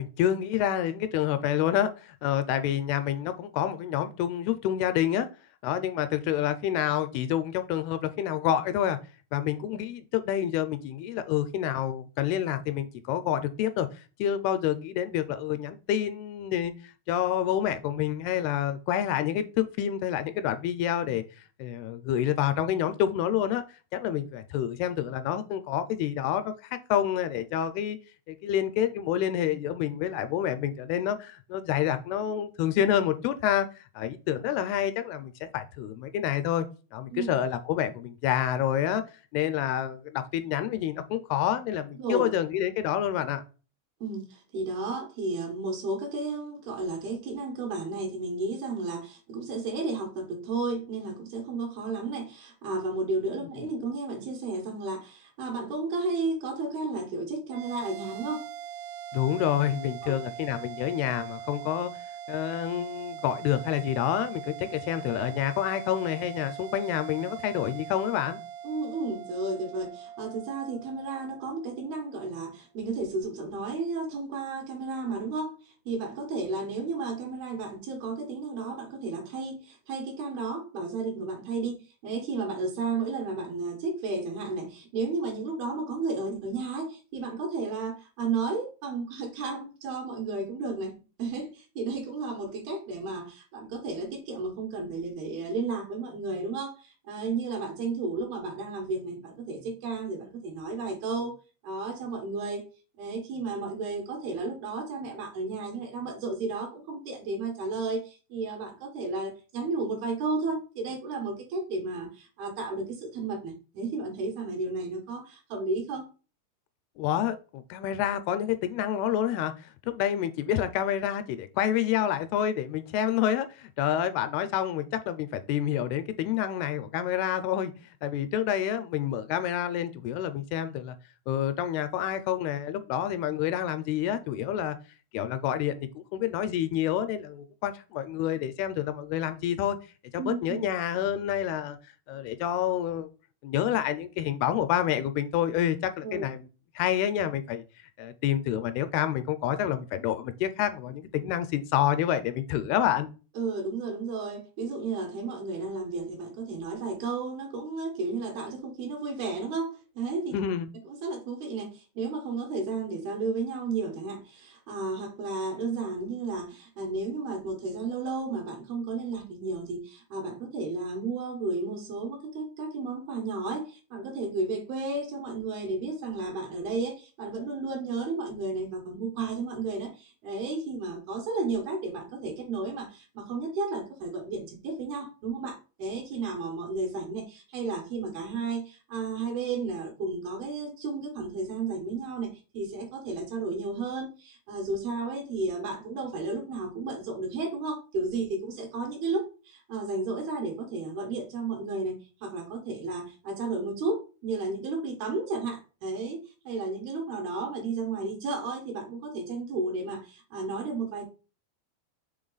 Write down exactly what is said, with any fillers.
Mình chưa nghĩ ra đến cái trường hợp này luôn á. Ờ, tại vì nhà mình nó cũng có một cái nhóm chung giúp chung gia đình á. Đó, nhưng mà thực sự là khi nào chỉ dùng trong trường hợp là khi nào gọi thôi à. Và mình cũng nghĩ trước đây giờ mình chỉ nghĩ là, ừ, khi nào cần liên lạc thì mình chỉ có gọi trực tiếp thôi, chưa bao giờ nghĩ đến việc là, ừ, nhắn tin thì cho bố mẹ của mình, hay là quay lại những cái thước phim, hay lại những cái đoạn video để, ờ, gửi vào trong cái nhóm chung đó luôn á. Chắc là mình phải thử xem thử là nó có cái gì đó nó khác không, a, để cho cái cái cái liên kết, cái mối liên hệ giữa mình với lại bố mẹ mình trở nên nó nó dày đặc, nó thường xuyên hơn một chút ha. À, ý tưởng rất là hay, chắc là mình sẽ phải thử mấy cái này thôi. Đó, mình cứ Ừm. sợ là bố mẹ của mình già rồi á, nên là đọc tin nhắn với gì nó cũng khó, nên là mình chưa bao Rồi. giờ nghĩ đến cái đó luôn bạn ạ. Ừm, thì đó, thì, ờ, một số các cái, gọi là, cái kỹ năng cơ bản này thì mình nghĩ rằng là cũng sẽ dễ để học tập được thôi, nên là cũng sẽ không có khó lắm này. À, và một điều nữa lúc nãy Ừm. mình có nghe bạn chia sẻ rằng là, à, bạn cũng có hay có thói quen là, kiểu, check camera ở nhà, đúng không? Đúng rồi, bình Ờ. thường là khi nào mình nhớ nhà mà không có, ơ, gọi được hay là gì đó, mình cứ check để xem thử là ở nhà có ai không này, hay nhà xung quanh nhà mình nó có thay đổi gì không ấy bạn. Ừm, ừm, rồi, tuyệt vời. Ờ, thực ra thì camera nó có một cái tính năng, gọi là, mình có thể sử dụng giọng nói, ơ, thông qua camera mà, đúng không? Thì bạn có thể là nếu như mà camera bạn chưa có cái tính năng đó, bạn có thể là thay thay cái cam đó, bảo gia đình của bạn thay đi. Đấy, khi mà bạn ở xa mỗi lần mà bạn, à, check về chẳng hạn này, nếu như mà những lúc đó mà có người ở ở nhà ấy, thì bạn có thể là, à, nói bằng qua cam cho mọi người cũng được này. Đấy, thì đây cũng là một cái cách để mà bạn có thể là tiết kiệm mà không cần phải phải liên lạc với mọi người, đúng không? Ờ, như là bạn tranh thủ lúc mà bạn đang làm việc này, bạn có thể check cam rồi bạn có thể nói vài câu, đó, cho mọi người. Đấy, khi mà mọi người có thể là lúc đó cha mẹ bạn ở nhà nhưng lại đang bận rộn gì đó cũng không tiện để mà trả lời, thì, ờ, bạn có thể là nhắn nhủ một vài câu thôi. Thì đây cũng là một cái cách để mà, à, tạo được cái sự thân mật này. Thế thì bạn thấy rằng là điều này nó có hợp lý không? Ủa, ủa, camera có những cái tính năng đó luôn á hả? Trước đây mình chỉ biết là camera chỉ để quay video lại thôi, để mình xem thôi á. Trời ơi, bạn nói xong mình chắc là mình phải tìm hiểu đến cái tính năng này của camera thôi. Tại vì trước đây á, mình mở camera lên chủ yếu là mình xem thử là, ờ, trong nhà có ai không nè, lúc đó thì mọi người đang làm gì á. Chủ yếu là, kiểu là, gọi điện thì cũng không biết nói gì nhiều á, nên là cũng quan sát mọi người để xem thử là mọi người làm gì thôi, để cho bớt nhớ Ừm. nhà hơn, hay là, ờ, để cho, ơ, nhớ lại những cái hình bóng của ba mẹ của mình thôi. Ê, chắc là cái Ừ. này hay á nha, mình phải, ờ, tìm thử mà nếu cam mình không có chắc là mình phải đổi một chiếc khác mà có những cái tính năng xịn sò như vậy để mình thử á bạn. Ừ, đúng rồi, đúng rồi. Ví dụ như là thấy mọi người đang làm việc thì bạn có thể nói vài câu, nó cũng, ơ, kiểu như là, tạo cho không khí nó vui vẻ, đúng không? Đấy, thì Ừm. nó cũng rất là thú vị này, nếu mà không có thời gian để giao lưu với nhau nhiều chẳng hạn. À, hoặc là đơn giản như là, à, nếu như mà một thời gian lâu lâu mà bạn không có liên lạc được nhiều thì, à, bạn có thể là mua gửi một số các các các cái món quà nhỏ ấy, bạn có thể gửi về quê cho mọi người để biết rằng là bạn ở đây ấy, bạn vẫn luôn luôn nhớ đến mọi người này và còn mua quà cho mọi người nữa. Đấy, khi mà có rất là nhiều cách để bạn có thể kết nối mà mà không nhất thiết là cứ phải gọi điện trực tiếp với nhau, đúng không bạn? Đấy, khi nào mà mọi người rảnh này, hay là khi mà cả hai, à, hai bên là cùng có cái chung cái khoảng thời gian rảnh với nhau này, thì sẽ có thể là trao đổi nhiều hơn. Ờ, dù sao ấy thì, ờ, bạn cũng đâu phải là lúc nào cũng bận rộn được hết, đúng không? Kiểu gì thì cũng sẽ có những cái lúc, ờ, rảnh rỗi ra để có thể, ờ, gọi điện cho mọi người này, hoặc là có thể là, à, trao đổi một chút, như là những cái lúc đi tắm chẳng hạn. Đấy, hay là những cái lúc nào đó mà đi ra ngoài đi chợ ấy, thì bạn cũng có thể tranh thủ để mà, à, nói được một vài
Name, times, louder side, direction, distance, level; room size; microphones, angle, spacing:
voice 1, 0.0-5.3 5.6-9.0 9.3-28.0 28.3-36.7 36.9-39.0 39.3-43.4 53.4-53.5 59.1-61.9 62.3-68.4 117.0-119.5 119.8-127.7 128.0-131.0 131.3-134.8 135.1-139.8 140.1-141.8 142.1-143.1 143.4-146.5 146.8-147.6 148.0-153.1 160.3-160.7, left 11 dB, 85° left, 2.4 m, -28 dB
voice 2, 44.0-58.5 60.0-60.2 68.6-75.6 75.9-101.4 101.6-102.7 103.0-116.1 140.2-140.6 146.0-146.2 153.4-160.4 160.9-211.1, right 3 dB, 75° right, 3.1 m, -33 dB
sound 1, 57.5-72.1, right 10 dB, 90° right, 2.6 m, -42 dB
6.5 x 3.7 x 3.9 m
omnidirectional pair, 4.6 m